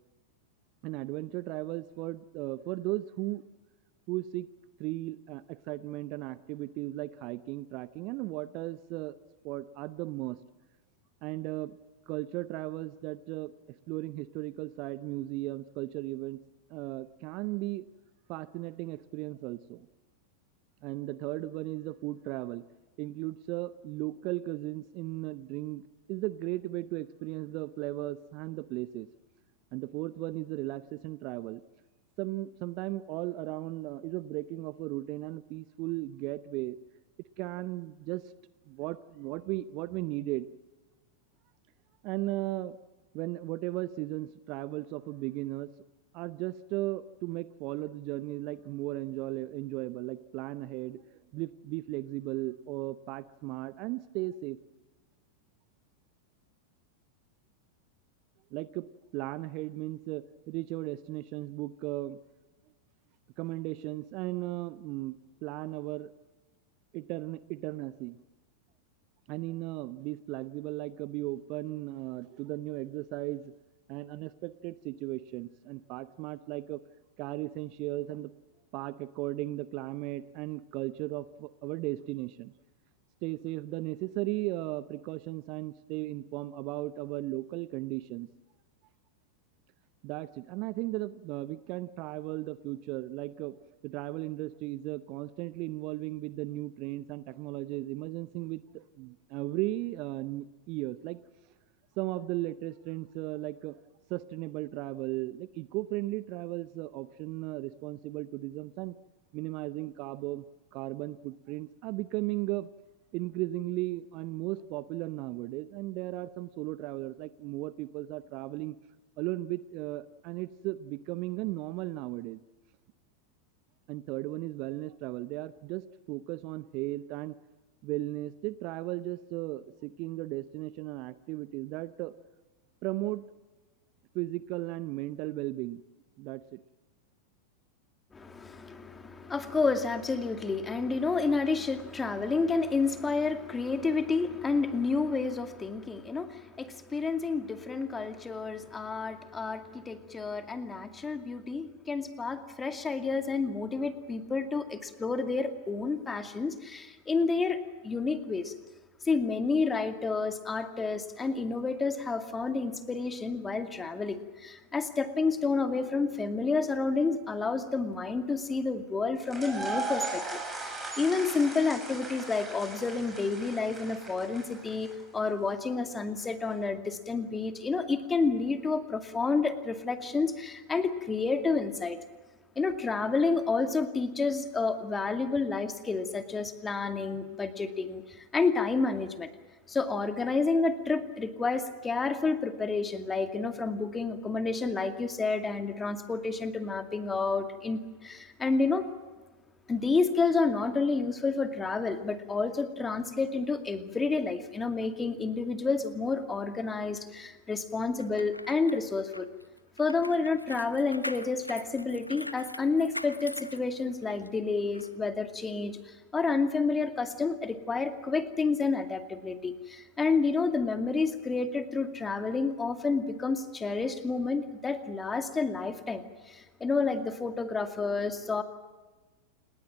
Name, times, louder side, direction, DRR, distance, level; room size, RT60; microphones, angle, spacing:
voice 1, 0.8-3.4 4.1-4.5 4.8-9.2 9.4-10.4 11.2-11.8 12.1-13.5 13.9-16.4 16.7-17.9 18.3-19.8 20.8-22.6 23.0-25.8 26.1-29.1 29.7-31.6 32.2-36.8 37.4-38.2 38.7-40.5 42.0-42.8 43.1-45.7 46.1-54.6 58.5-62.2 63.4-65.2 65.4-66.1 66.9-68.2 69.3-73.5 73.9-76.8 77.2-78.3 78.7-82.5 83.2-88.3 90.0-93.5 93.8-101.2 102.0-103.8 104.1-108.9 109.3-110.4 110.7-112.7 113.1-118.8 119.2-122.4 123.9-127.4 127.8-132.1 132.8-133.3 134.1-135.8 136.2-136.6, right 18 dB, 40° right, 17 dB, 0.7 m, -36 dB
voice 2, 138.1-158.5 159.0-182.0 182.6-189.3 189.7-198.9 199.7-209.3 209.8-228.4, left 4 dB, 15° left, 7 dB, 2.3 m, -30 dB
sound 1, 169.2-175.2, right 3 dB, 5° right, 7.3 m, -38 dB
sound 2, 208.0-214.3 214.7-214.9, left 1 dB, 85° left, 0.9 m, -42 dB
29.0 x 20.0 x 7.6 m, 1.2 s
figure-of-eight pair, 90°, 0 cm